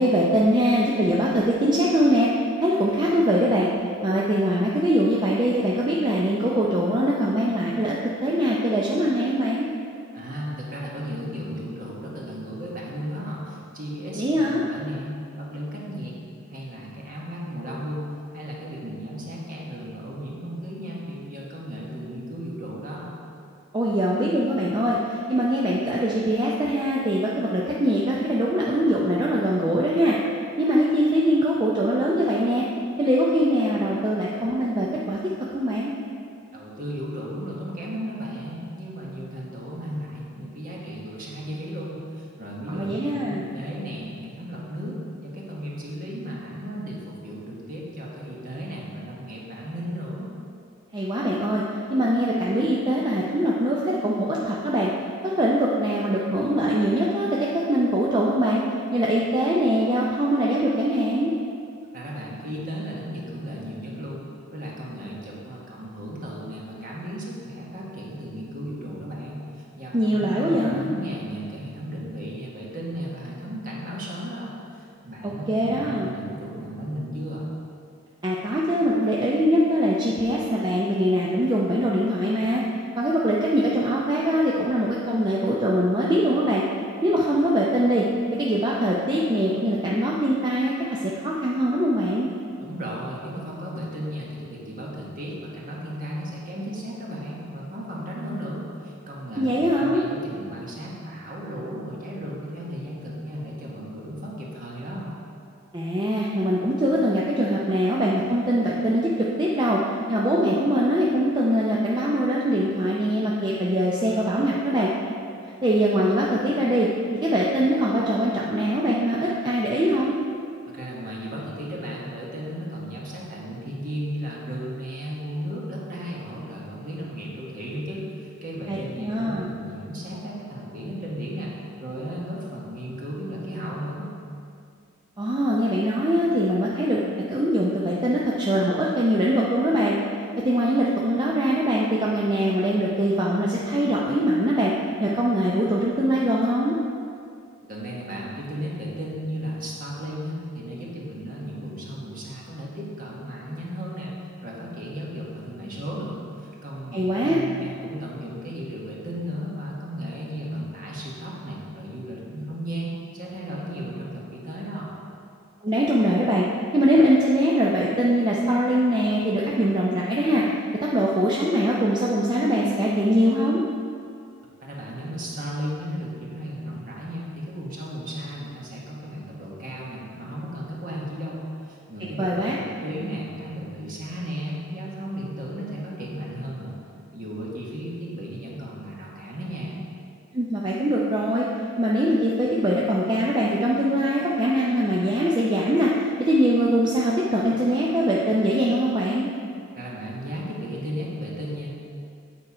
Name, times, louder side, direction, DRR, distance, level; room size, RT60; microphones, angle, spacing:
voice 1, 0.0-2.3 2.6-3.7 4.0-7.9 8.2-9.7 14.2-14.6 23.7-30.2 30.6-32.6 33.0-35.9 42.7-43.4 50.9-51.6 51.9-54.9 55.2-58.6 58.9-61.3 69.9-70.9 75.2-76.1 78.2-82.6 82.9-86.6 87.0-88.0 88.3-92.3 99.4-100.0 105.7-109.8 110.1-114.9 115.6-116.9 117.2-120.2 128.7-129.5 135.2-137.0 137.3-139.9 140.4-144.7 145.0-146.8 156.9-157.4 165.6-166.5 166.7-170.4 170.8-173.6 182.2-182.6 190.3-191.4 191.8-199.3, equal, 20° right, -4 dB, 0.5 m, -22 dB
voice 2, 10.1-16.1 16.5-23.1 36.5-50.3 61.9-77.5 92.6-105.1 120.7-134.1 147.7-154.1 154.4-164.9 174.6-181.4 181.6-186.8 187.1-189.7 199.8-201.7, equal, 40° right, -4 dB, 1.4 m, -35 dB
9.0 x 4.3 x 4.9 m, 2.4 s
head